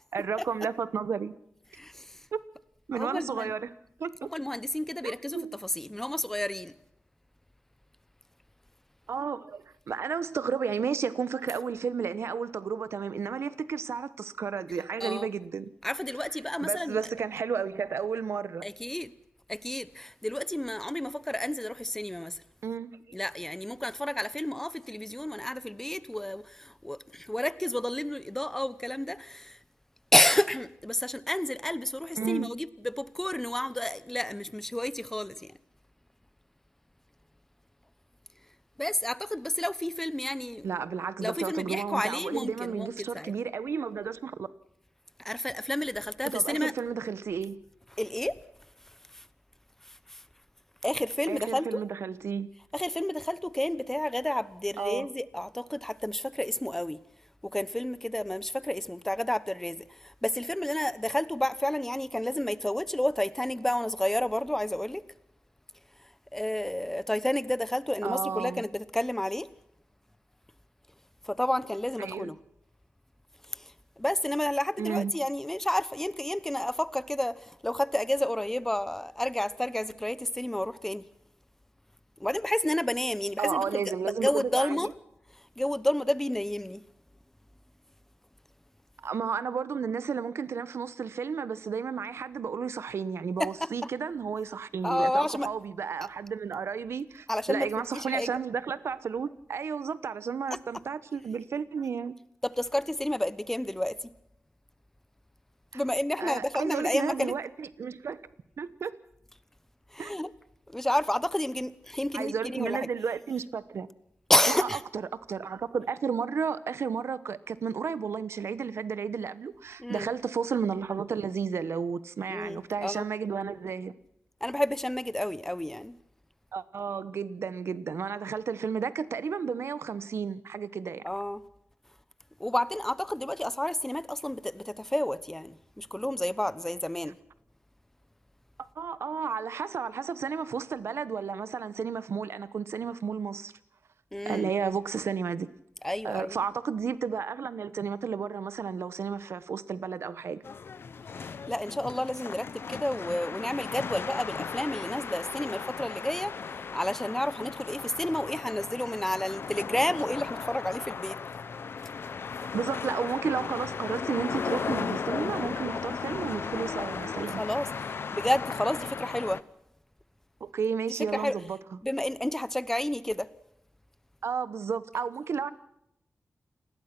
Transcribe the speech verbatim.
الرقم لفت نظري من هو وانا الم... صغيرة. هو المهندسين كده بيركزوا في التفاصيل من هما صغيرين. اه، ما انا مستغربة يعني، ماشي اكون فاكرة اول فيلم لان هي اول تجربة تمام، انما ليه افتكر سعر التذكرة؟ دي حاجة غريبة اه، جدا. عارفه دلوقتي بقى بس مثلا. بس كان حلو قوي، كانت اول مرة. اكيد اكيد. دلوقتي ما عمري ما افكر انزل اروح السينما مثلا. امم لا يعني ممكن اتفرج على فيلم اه في التلفزيون وانا قاعده في البيت و... و... واركز واضلم له الاضاءه والكلام ده. بس عشان انزل البس واروح السينما امم واجيب بوب كورن واقعد، لا مش مش هوايتي خالص يعني. بس اعتقد بس لو في فيلم يعني، لا بالعكس، لو ده في بتبقى فيلم تجربة بيحكوا ممتعة، عليه وايه دايما ممكن بنجيب ممكن فشار ساعتها. كبير قوي ما بنقدرش نخلص. عارفه الافلام اللي دخلتها في طب اخر السينما؟ فيلم دخلتيه ايه؟ الايه؟ اخر فيلم اخر دخلته فيلم دخلتيه؟ اخر فيلم دخلته كان بتاع غادة عبد اه الرازق اعتقد، حتى مش فاكره اسمه قوي. وكان فيلم كده ما مش فاكره اسمه، بتاع غادة عبد الرازق. بس الفيلم اللي انا دخلته بقى فعلا يعني كان لازم ما يتفوتش، اللي هو تايتانيك بقى، وانا صغيره برضو عايزه اقول لك. آه، تايتانيك ده دخلته لان مصر كلها اه كانت بتتكلم عليه، فطبعا كان لازم ايوه. ادخله. بس انما لحد دلوقتي امم يعني مش عارفه، يمكن يمكن افكر كده لو خدت اجازه قريبه ارجع استرجع ذكريات السينما واروح تاني. وبعدين بحس ان انا بنام، يعني بحس ان اه اه بدخل لازم لازم جو تاخدي الضلمه. بعدين. جو الضلمه ده بينيمني. ما هو انا برضو من الناس اللي ممكن تنام في نص الفيلم، بس دايما معايا حد بقوله يصحيني، يعني بوصيه كده ان هو يصحيني، لا اه، سواء عشان ما... صحابي بقى او حد من قرايبي. علشان لا ما يا جماعه تفوتنيش صحوني عشان حاجه. مش داخله ادفع فلوس. ايوه بالظبط، علشان ما استمتعتش بالفيلم يعني. طب تذكرة السينما بقت بكام دلوقتي؟ بما ان احنا آه دخلنا عايزه من اقول لك ان ايام ما انا كانت، دلوقتي مش فاكره. مش عارفه، اعتقد يمكن يمكن عايزه 100 اقول لك جنيه ان ولا انا حاجه. دلوقتي مش فاكره. لا اكتر اكتر، اعتقد اخر مره اخر مره ك- كانت من قريب والله، مش العيد اللي فات ده، العيد اللي قبله. امم دخلت فاصل من اللحظات اللذيذه، لو تسمعي عنه، امم بتاع هشام اه، ماجد وانا الزاهد. انا بحب هشام ماجد قوي قوي يعني. اه جدا جدا، وانا دخلت الفيلم ده كانت تقريبا ب مية وخمسين حاجه كده يعني. اه، وبعدين اعتقد دلوقتي اسعار السينمات اصلا بت- بتتفاوت يعني، مش كلهم زي بعض زي زمان. اه اه على حسب على حسب سينما في وسط البلد ولا مثلا سينما في مول. انا كنت سينما في مول مصر، اللي امم هي فوكس سينما دي. ايوه آه، ايوه. فاعتقد دي بتبقى اغلى من السينمات اللي بره، مثلا لو سينما في في وسط البلد او حاجه. لا ان شاء الله لازم نرتب كده و... ونعمل جدول بقى بالافلام اللي نازله السينما الفتره اللي جايه، علشان نعرف هندخل ايه في السينما وايه هننزله من على التليجرام وايه اللي هنتفرج عليه في البيت. بالظبط. لا وممكن لو خلاص قررتي ان انت تروحي السينما، ممكن نختار فيلم وندخله سوا مثلا. خلاص، بجد خلاص، دي فكره حلوه. اوكي دي ماشي، فكره يلا حلوه، نظبطها. بما ان انت هتشجعيني كده. اه بالظبط، او ممكن لو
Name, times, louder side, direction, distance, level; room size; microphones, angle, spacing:
voice 1, 0.1-1.3 2.3-2.4 2.9-3.7 4.0-4.3 5.0-5.5 9.1-15.7 16.6-18.7 22.6-23.0 32.2-32.5 40.6-44.5 46.2-47.6 51.3-52.5 54.8-55.1 68.0-68.6 72.0-72.3 74.8-75.1 83.4-84.9 89.0-102.1 105.7-105.8 106.2-108.2 108.6-109.0 110.0-110.1 112.1-113.9 114.5-115.0 115.3-123.9 126.5-131.0 138.8-143.5 144.3-145.5 146.0-150.4 162.5-167.4 170.4-171.6 174.2-175.5, right 6 dB, 80° right, 1.1 m, -32 dB
voice 2, 1.7-2.3 3.0-3.5 4.2-6.7 15.0-15.3 15.8-17.0 18.6-19.1 19.5-22.4 23.1-29.6 30.1-35.5 38.8-40.7 41.2-43.3 45.2-46.7 48.0-48.4 49.1-49.2 49.8-50.2 50.8-51.8 52.7-57.0 57.4-65.0 66.0-69.5 71.2-72.4 73.5-81.1 82.2-84.9 85.3-86.8 93.4-93.9 94.8-95.5 97.3-98.3 100.5-100.6 102.4-104.1 105.7-107.3 109.9-110.3 110.7-112.9 114.3-114.8 119.8-120.1 122.3-123.1 124.4-126.0 131.0-131.4 132.4-137.2 144.1-144.5 145.8-146.4 151.2-161.2 167.4-169.4 171.1-171.4 171.8-173.3, left 1 dB, 10° left, 0.9 m, -30 dB
sound 1, 150.4-169.4, left 5 dB, 65° left, 0.8 m, -36 dB
29.0 x 21.0 x 6.0 m
wide cardioid pair, 150°, 4 cm